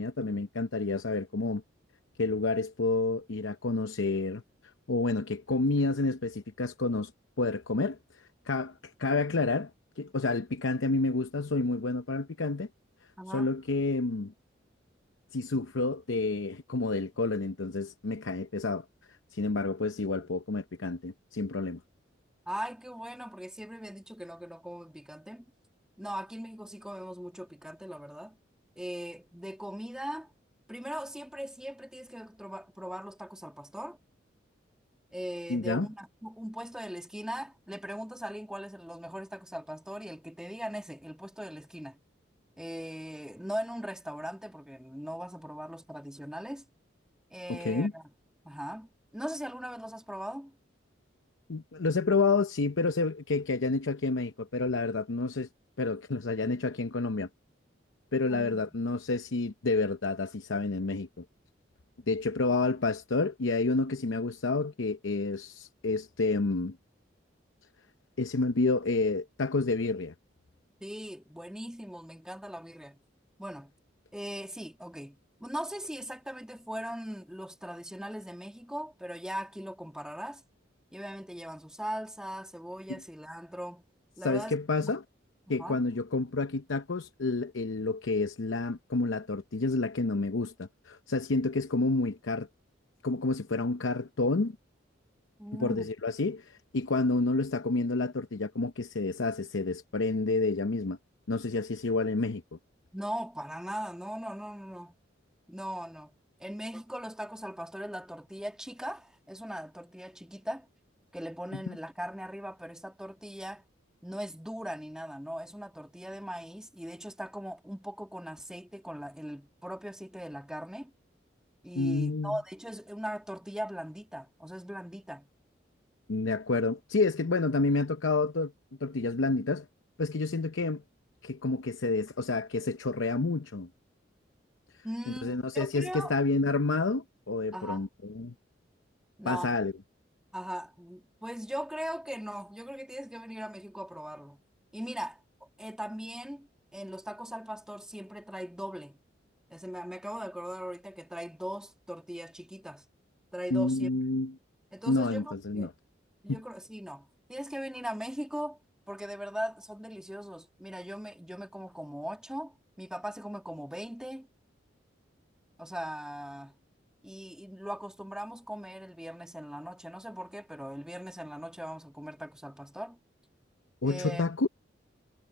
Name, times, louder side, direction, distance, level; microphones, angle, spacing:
voice 1, 0.0-1.6 2.2-4.4 4.9-7.1 7.4-9.7 10.0-12.7 13.3-14.3 15.3-18.8 19.3-21.8 35.5-35.9 47.5-47.9 51.5-55.5 55.8-57.3 58.1-61.2 62.1-66.8 68.2-70.1 82.9-83.0 84.2-85.0 85.5-92.5 93.0-94.6 95.5-101.0 101.3-102.4 121.7-122.4 126.1-128.5 128.8-129.7 130.0-130.8 131.2-133.7 135.1-138.3 139.2-139.7 153.5-154.4 154.9-155.7 156.3-156.4 173.8-174.5, left 3 dB, 90° left, 0.8 m, -29 dB
voice 2, 13.2-13.5 20.2-20.4 22.5-25.5 26.0-28.4 28.8-30.3 30.7-34.0 35.1-42.0 42.6-46.6 47.3-48.1 48.4-50.5 58.3-58.7 70.8-73.0 73.4-73.7 74.1-80.4 80.9-83.8 84.2-84.9 85.5-85.8 95.4-95.9 102.9-104.9 105.5-106.1 106.4-110.7 111.1-113.6 114.0-120.9 121.6-125.3 134.8-136.2 137.5-137.9 139.2-139.6 140.3-144.4 144.7-145.2 145.6-146.5 146.7-149.0 149.5-152.8 153.3-153.9 154.7-155.7 156.2-158.6 158.9-164.3 165.6-166.6 167.0-173.0 173.8-174.2, equal, 5° right, 2.0 m, -40 dB
head